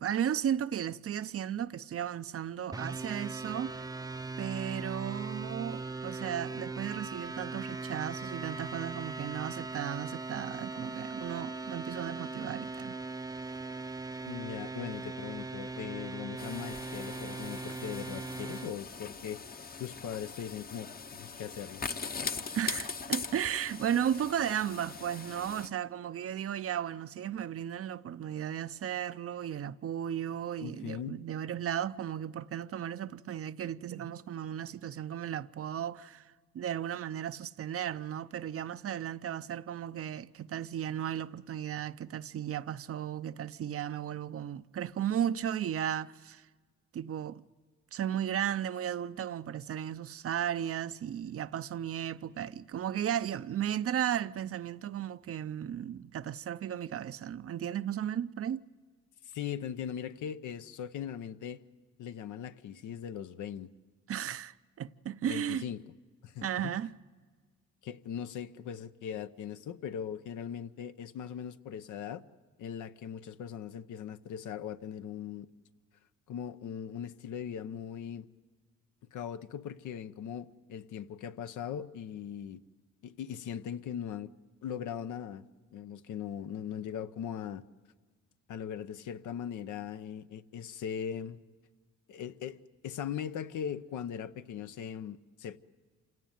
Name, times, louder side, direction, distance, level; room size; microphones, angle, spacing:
voice 1, 0.0-3.7 4.4-13.0 22.5-46.5 46.9-47.4 47.9-58.6 64.1-65.6 66.4-66.9, right 10 dB, 50° right, 0.6 m, -35 dB
sound 1, 2.7-18.7, right 3 dB, 10° right, 0.7 m, -39 dB
voice 2, 14.3-19.4 19.8-21.8 30.6-31.2 59.2-61.6 62.0-63.7 65.2-65.8 66.2-66.8 67.8-72.2 72.6-75.5 76.3-78.3 79.1-82.6 83.0-84.3 84.6-85.5 85.7-87.6 88.5-91.4 92.1-95.6, left 8 dB, 80° left, 0.9 m, -40 dB
sound 2, 16.4-25.7, left 5 dB, 30° left, 0.9 m, -41 dB
27.0 x 17.0 x 9.2 m
cardioid pair, 90°, 30 cm